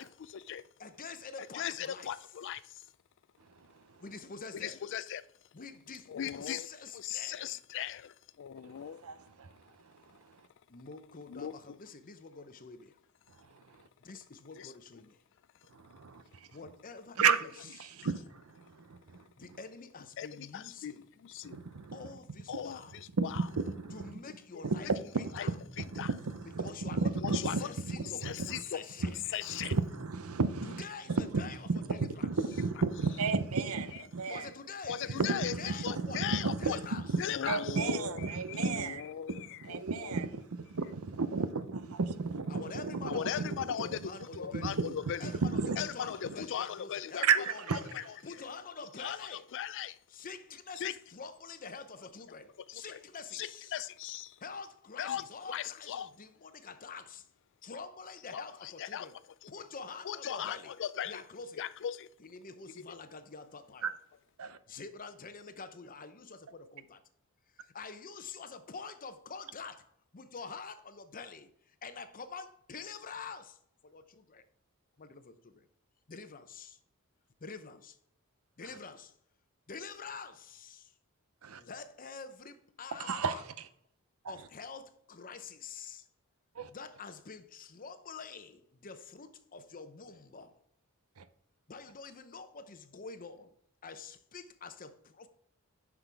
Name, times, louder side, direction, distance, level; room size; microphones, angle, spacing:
voice 1, 0.0-0.6 1.4-2.9 4.5-5.3 6.1-9.1 11.3-12.0 14.1-14.2 14.6-15.0 15.6-15.7 17.4-17.6 18.0-18.2 20.2-21.6 22.5-23.6 23.9-24.0 24.2-26.2 27.2-29.8 30.5-30.6 32.5-33.6 33.9-34.6 34.9-36.9 37.2-40.2 40.8-40.9 41.4-41.5 41.9-42.0 43.1-48.5 48.8-50.0 50.7-51.0 52.0-53.0 53.3-54.4 55.0-56.1 58.3-59.7 60.0-61.3 61.6-62.1 62.6-63.0, left 9 dB, 55° left, 0.4 m, -40 dB
voice 2, 0.8-2.1 4.0-4.7 5.5-7.6 10.7-13.0 14.0-15.2 16.5-17.5 17.8-17.9 19.4-21.0 21.9-22.9 23.9-25.5 26.4-29.2 30.6-32.3 34.3-36.2 36.6-37.1 42.5-44.8 45.2-47.9 48.2-49.4 50.1-53.8 54.4-57.3 57.6-59.1 59.5-60.7 61.1-61.6 62.2-63.9 64.7-67.0 67.5-73.6 73.8-74.4 75.0-75.7 76.1-76.8 77.4-78.0 78.6-79.1 79.7-80.9 81.5-83.4 84.3-86.1 86.7-90.6 91.7-93.6 93.8-95.3, left 4 dB, 40° left, 0.7 m, -46 dB
voice 3, 9.0-9.5 13.5-13.6 15.7-16.2 17.2-17.4 17.6-19.2 21.5-22.0 23.8-24.1 24.6-25.6 25.9-26.1 26.5-27.6 28.2-28.3 29.7-30.8 31.1-34.5 35.2-35.7 36.0-36.7 37.5-39.0 39.6-43.5 43.8-43.9 44.5-44.9 45.2-45.8 47.2-47.4 47.7-47.8 63.8-63.9 64.4-64.6 81.4-81.6 83.0-83.4 86.6-86.7 91.2-91.3, right 5 dB, 70° right, 0.7 m, -32 dB
9.9 x 6.0 x 3.5 m
head